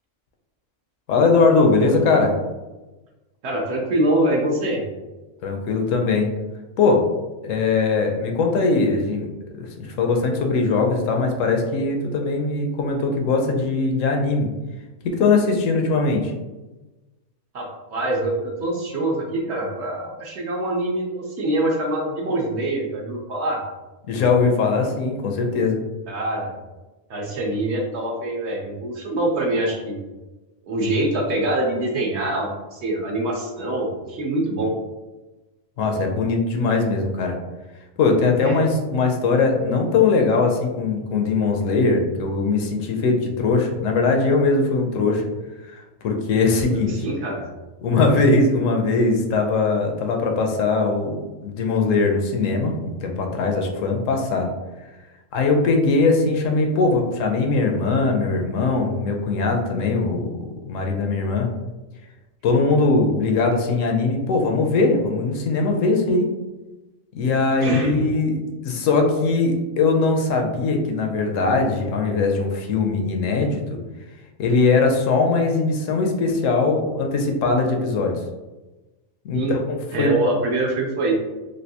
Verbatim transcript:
Fala, Eduardo, beleza, cara? Cara, tranquilão, velho. Você? Tranquilo também. Pô, é, me conta aí, a gente a gente falou bastante sobre jogos e tal, mas parece que tu também me comentou que gosta de, de anime. O que que tu anda assistindo ultimamente? Rapaz, eu, eu tô ansioso aqui, cara, pra, pra chegar um anime no cinema chamado Demon Slayer, cara. Já ouviu falar? Já ouvi falar, sim, com certeza. Cara, cara, esse anime é top, hein, velho? Revolucionou pra mim, acho que o jeito, a pegada de desenhar, assim, a animação, achei muito bom. Nossa, é bonito demais mesmo, cara. Pô, eu tenho até uma, É, his- uma história não tão legal assim com, com Demon Slayer, que eu me senti feito de trouxa. Na verdade, eu mesmo fui um trouxa, porque é o como seguinte. assim, cara? Uma vez, uma vez estava tava para passar o Demon Slayer no cinema, um tempo atrás, acho que foi ano passado. Aí eu peguei assim, chamei, pô, chamei minha irmã, meu irmão, meu cunhado também, o marido da minha irmã. Todo mundo ligado assim em anime, pô, vamos ver, vamos no cinema ver isso aí. E aí, só que eu não sabia que, na verdade, ao invés de um filme inédito, ele era só uma exibição especial antecipada de episódios. Então Sim, é, foi o, o primeiro filme foi.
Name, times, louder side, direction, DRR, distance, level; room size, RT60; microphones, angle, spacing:
voice 1, 1.1-2.4 5.4-6.3 6.8-7.1 7.4-9.3 9.6-14.5 15.0-16.3 24.1-25.8 35.8-37.4 38.0-45.3 45.7-47.0 47.8-54.5 55.3-61.5 62.4-66.3 67.1-73.8 74.4-78.2 79.2-80.1, left 3 dB, 75° left, 2 dB, 0.9 m, -20 dB
voice 2, 3.4-4.8 17.5-23.6 26.1-26.5 27.1-30.0 30.7-34.7 38.4-38.6 46.7-47.4 67.6-68.1 79.3-79.5 79.9-81.1, right 1 dB, 60° right, 0 dB, 0.9 m, -24 dB
3.2 x 2.5 x 2.7 m, 1.1 s
omnidirectional pair, 1.4 m